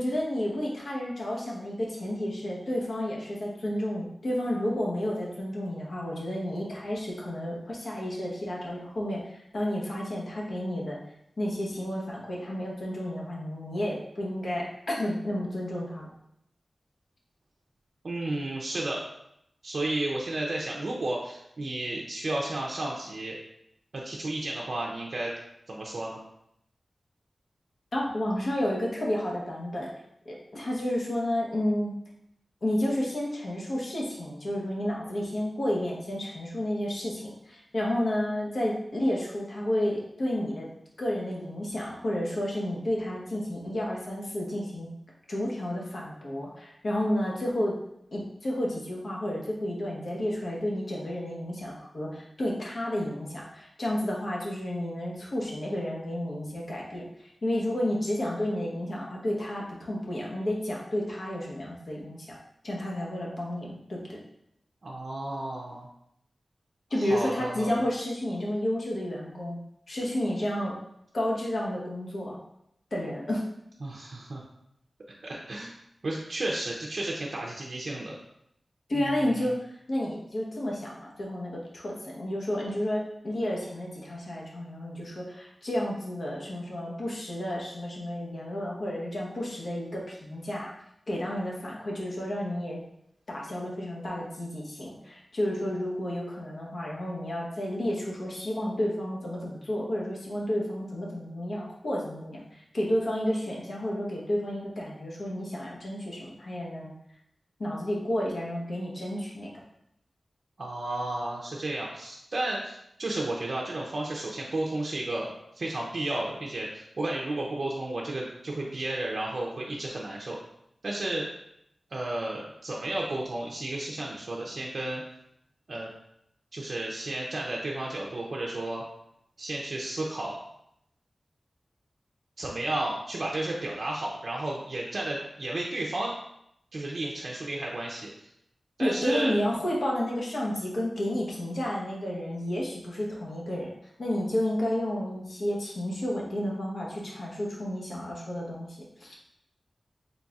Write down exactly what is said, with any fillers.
觉得你为他人着想的一个前提是，对方也是在尊重你。对方如果没有在尊重你的话，我觉得你一开始可能会下意识的替他着想，后面当你发现他给你的那些行为反馈，他没有尊重你的话，你也不应该那么尊重他。嗯，是的，所以我现在在想，如果你需要向上级呃提出意见的话，你应该怎么说呢？然后网上有一个特别好的版本，呃他就是说呢，嗯，你就是先陈述事情，就是说你脑子里先过一遍，先陈述那些事情，然后呢再列出它会对你的个人的影响，或者说是你对它进行一二三四进行逐条的反驳，然后呢最后一最后几句话或者最后一段你再列出来对你整个人的影响和对他的影响，这样子的话就是你能促使那个人给你一些改变。因为如果你只讲对你的影响的话，对他不痛不痒，你得讲对他有什么样子的影响，这样他才会来帮你，对不对？哦，就比如说他即好的，将会失去你这么优秀的员工，失去你这样高质量的工作的人。不是，确实，这确实挺打击积极性的。对啊，那你就嗯，那你就这么想嘛，最后那个措辞，你就说你就说列了前面几条下来之后，然后你就说这样子的什么什么不实的什么什么言论，或者是这样不实的一个评价，给到你的反馈就是说让你也打消了非常大的积极性。就是说如果有可能的话，然后你要再列出说希望对方怎么怎么做，或者说希望对方怎么怎么怎么样，或怎么怎么样，给对方一个选项，或者说给对方一个感觉，说你想要争取什么，他也能脑子里过一下，然后给你争取那个。啊，是这样，但就是我觉得啊这种方式，首先沟通是一个非常必要的，并且我感觉如果不沟通，我这个就会憋着，然后会一直很难受。但是，呃，怎么样沟通，是一个是像你说的，先跟呃，就是先站在对方角度，或者说先去思考怎么样去把这个事表达好，然后也站在也为对方就是利陈述利害关系。但对，因为你要是汇报的那个上级跟给你评价的那个人，也许不是同一个人，那你就应该用一些情绪稳定的方法去阐述出你想要说的东西。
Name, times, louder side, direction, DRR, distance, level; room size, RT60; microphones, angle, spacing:
voice 1, 0.0-11.0 11.4-16.1 27.9-29.9 30.2-31.9 32.6-40.7 41.0-44.9 45.3-47.8 48.1-62.4 62.6-64.2 66.9-69.6 69.9-70.8 71.1-72.4 72.9-73.5 78.9-90.7 91.1-92.8 93.3-106.9 107.6-109.5 138.8-143.7 144.0-148.7 149.0-149.2, left 1 dB, 65° left, -3 dB, 1.0 m, -31 dB
voice 2, 18.0-19.0 19.6-23.4 23.9-25.3 25.7-26.2 64.8-65.9 66.9-67.8 73.8-74.4 75.2-75.7 76.0-78.2 78.9-79.5 110.6-120.4 120.8-121.3 121.9-125.0 125.7-125.9 126.5-128.8 129.4-130.4 132.4-136.1 136.7-138.1 138.8-139.4, right 2 dB, 60° right, -2 dB, 0.5 m, -32 dB
4.0 x 3.9 x 2.4 m, 0.77 s
wide cardioid pair, 110°, 0 cm